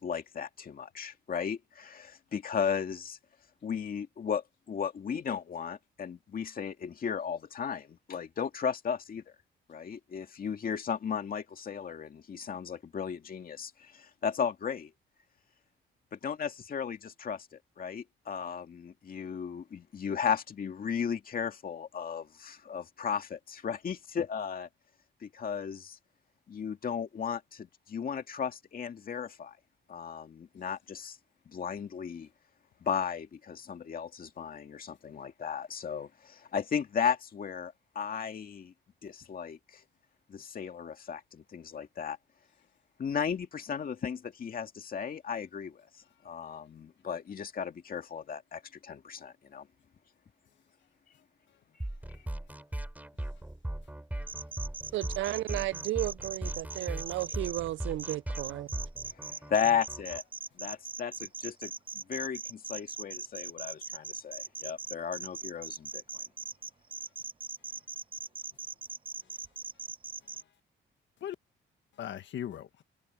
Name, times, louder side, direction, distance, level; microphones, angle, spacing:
voice 1, 0.0-3.2 3.6-9.2 9.7-14.9 16.1-24.7 25.2-26.0 26.5-29.6 29.9-31.2 31.5-32.3 32.8-38.7 39.0-39.8 40.3-42.2 43.0-45.8 46.2-49.7 59.1-60.2 60.6-61.7 62.1-66.0, left 7 dB, 45° left, 2.2 m, -35 dB
sound 1, 51.8-60.2, right 1 dB, 10° right, 5.3 m, -38 dB
sound 2, 54.3-57.6 58.0-70.4, right 5 dB, 25° right, 0.8 m, -40 dB
voice 2, 54.9-58.7, right 16 dB, 75° right, 0.4 m, -34 dB
voice 3, 71.9-72.8, left 10 dB, 70° left, 1.6 m, -42 dB
cardioid pair, 90°, 20 cm